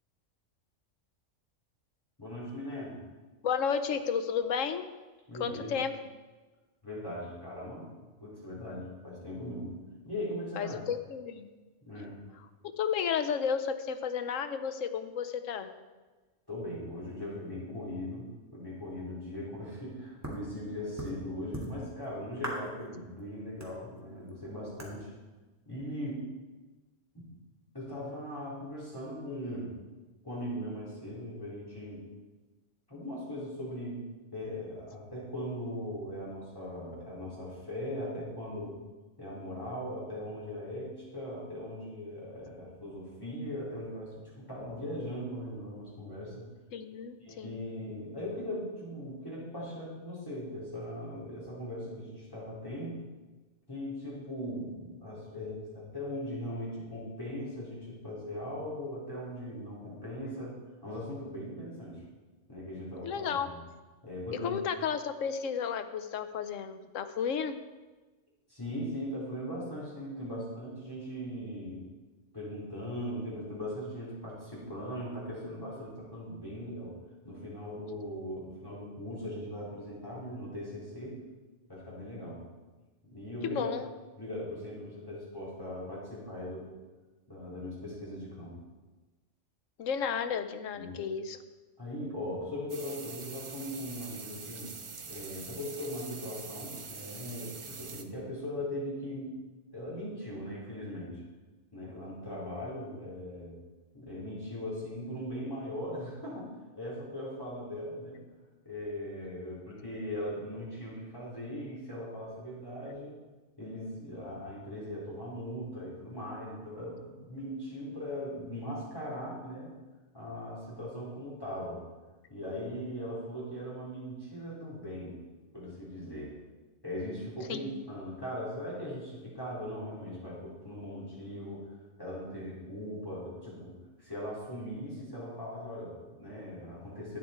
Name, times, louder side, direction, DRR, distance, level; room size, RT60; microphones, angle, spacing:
voice 1, 2.2-3.0 5.3-5.8 6.8-7.9 8.2-9.8 10.0-10.8 11.9-12.2 16.5-25.1 25.7-26.2 27.1-27.3 27.7-29.7 30.2-32.1 32.9-34.0 34.3-38.8 39.2-46.5 47.2-53.0 53.7-60.5 60.8-62.0 62.5-63.6 64.0-64.5 68.5-71.8 72.3-77.0 77.2-81.2 81.7-82.4 83.0-83.8 84.2-86.7 87.3-88.6 90.7-91.0 91.8-94.7 95.1-99.3 99.7-101.2 101.7-103.6 103.9-108.2 108.6-113.2 113.6-119.7 120.1-121.8 122.3-125.2 125.5-126.3 126.8-131.7 132.0-137.2, left 1 dB, 20° left, -7 dB, 3.8 m, -39 dB
voice 2, 3.4-4.9 5.4-5.9 10.6-11.5 12.8-15.7 46.7-47.6 63.0-63.5 64.3-67.6 83.4-83.8 89.8-91.4 127.5-127.8, left 7 dB, 85° left, 9 dB, 1.1 m, -32 dB
sound 1, 20.2-20.4 21.0-21.1 21.5-22.1 22.4-22.9 23.2-23.3 23.6-24.4 24.8-25.0, right 1 dB, 15° right, 1.9 m, -39 dB
sound 2, 92.7-98.0, right 5 dB, 40° right, 0.4 m, -44 dB
12.0 x 8.9 x 4.3 m, 1.2 s
omnidirectional pair, 1.3 m